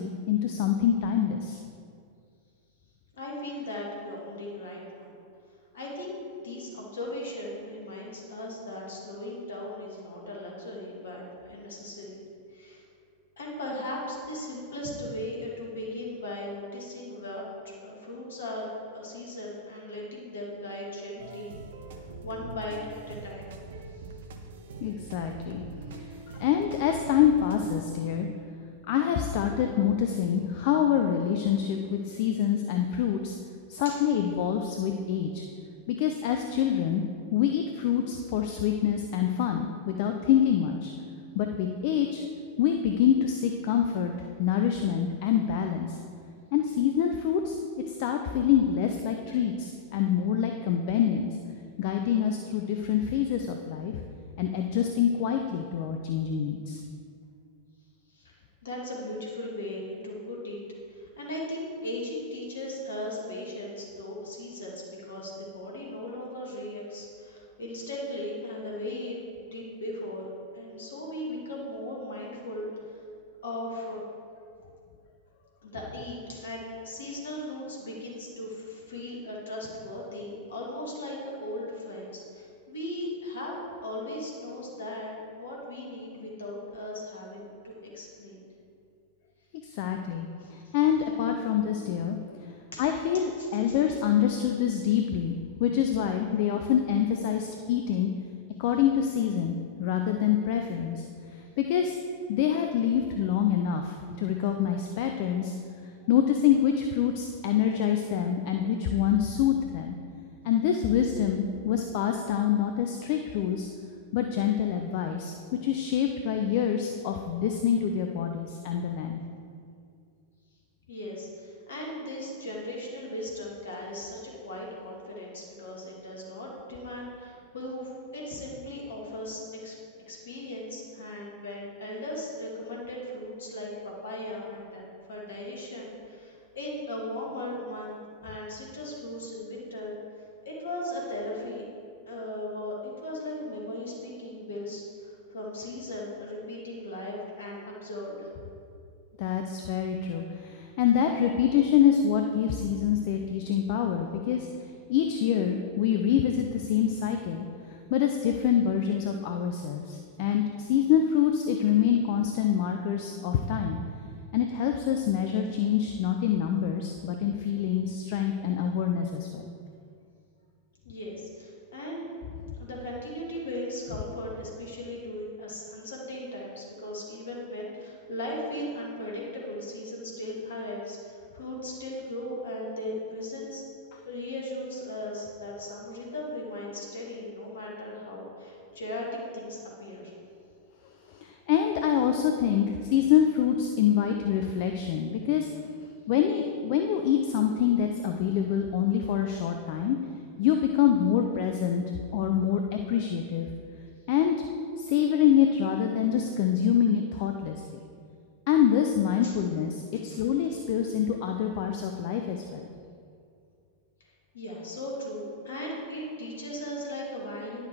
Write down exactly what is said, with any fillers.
into something timeless. I feel that you're indeed right now. I think this observation reminds us that slowing down is not a luxury but a necessary. And perhaps the simplest way uh, to begin by noticing what uh, fruits are a season and letting them guide gently, one bite at a time. Exactly. And as time passes, dear, I have started noticing how our relationship with seasons and fruits subtly evolves with age. Because as children, we eat fruits for sweetness and fun without thinking much. But with age, we begin to seek comfort, nourishment, and balance. And seasonal fruits, it start feeling less like treats and more like companions, guiding us through different phases of life and adjusting quietly to our changing needs. That's a beautiful way to put it. And I think aging teaches us patience through seasons because the body no longer reacts instantly and the way it did before. And so we become more mindful of uh, the eat and seasonal roots begins to feel uh, trustworthy, almost like a old friends. We have always knows that what we need without us having to explain. Exactly. And apart from this, dear, I feel elders understood this deeply, which is why they often emphasized eating according to season rather than preference, because they had lived long enough to recognize patterns, noticing which fruits energize them and which ones soothe them. And this wisdom was passed down not as strict rules but gentle advice, which is shaped by years of listening to their bodies and the land. Yes, and this generational wisdom carries such a quiet confidence because it does not demand proof, it simply offers ex- experience. And when elders recommended fruits like papaya and di- for digestion in a warmer month and citrus fruits in winter, it was a therapy. Uh, wa- it was like a memory speaking bills from season, repeating lived and observed. That's very true. And that repetition is what gives seasons their teaching power because each year we revisit the same cycle but as different versions of ourselves. And seasonal fruits, it remain constant markers of time and it helps us measure change not in numbers but in feelings, strength, and awareness as well. Yes, and the continuity brings comfort, especially during us uncertain times, because even when life feels unpredictable, season still arrives, fruits still grow, and their presence reassures us that some rhythm remains steady no matter how chaotic things appear. And I also think seasonal fruits invite reflection because when you, when you eat something that's available only for a short time, you become more present or more appreciative and savoring it rather than just consuming it thoughtlessly. And this mindfulness, it slowly spills into other parts of life as well. Yeah, so true. And it teaches us like a value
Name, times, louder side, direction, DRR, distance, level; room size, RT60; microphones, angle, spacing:
voice 1, 0.0-1.6 24.8-25.6 25.9-26.1 26.4-28.3 28.9-33.3 33.7-35.4 35.9-37.0 37.3-40.9 41.3-42.2 42.6-46.0 46.5-47.6 47.9-51.4 51.8-54.0 54.4-56.8 89.6-92.2 92.8-98.1 98.6-101.0 101.3-102.0 102.3-105.5 106.1-110.0 110.4-113.7 114.1-115.3 115.6-119.2 149.2-154.5 154.9-157.5 157.9-163.8 164.3-169.5 191.1-195.5 196.1-200.0 200.4-201.8 202.1-203.5 204.1-204.4 204.8-207.8 208.5-212.7, left 9 dB, 50° left, 4 dB, 0.5 m, -26 dB
voice 2, 3.2-5.1 5.7-12.2 12.5-12.8 13.4-21.5 22.2-23.5 33.8-34.0 58.1-60.6 60.9-70.3 70.5-72.7 73.4-74.0 75.6-88.4 90.4-90.8 92.7-92.9 93.4-93.8 120.9-129.8 130.1-138.0 138.2-140.0 140.4-141.6 142.1-148.3 170.8-172.1 172.6-183.6 184.0-189.1 189.3-190.1 209.2-209.4 214.0-217.7, left 1 dB, 65° left, -2 dB, 2.3 m, -37 dB
sound 1, 21.2-27.8, right 3 dB, 60° right, 0.8 m, -43 dB
10.5 x 6.5 x 4.6 m, 2.4 s
figure-of-eight pair, 90°, 0 cm